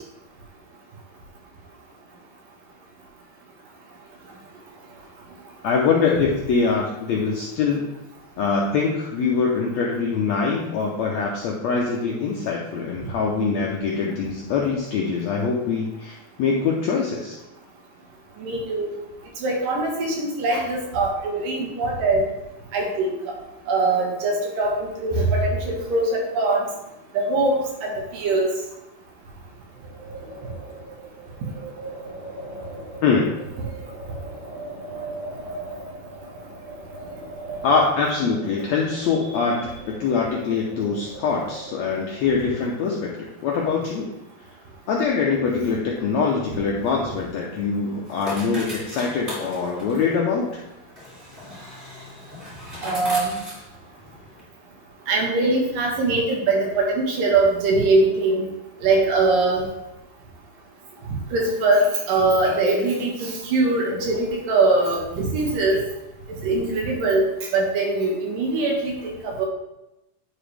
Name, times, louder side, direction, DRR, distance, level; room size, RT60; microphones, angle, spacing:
voice 1, 5.6-7.9 8.4-17.3 33.0-33.3 37.6-39.6 39.9-44.1 44.9-50.6, left 5 dB, 75° left, -2 dB, 1.6 m, -23 dB
voice 2, 18.4-18.9 19.4-22.2 22.7-23.4 23.7-26.7 27.1-28.5 39.4-39.5 52.8-53.3 55.1-58.5 58.8-59.7 61.3-65.8 66.4-67.3 67.5-69.5, right 2 dB, 70° right, -1 dB, 3.1 m, -22 dB
Wind, 29.7-42.3, right 2 dB, 40° right, 1.2 m, -39 dB
sound 1, 46.7-54.4, left 1 dB, 15° right, 2.7 m, -38 dB
10.5 x 5.0 x 3.4 m, 0.91 s
omnidirectional pair, 4.1 m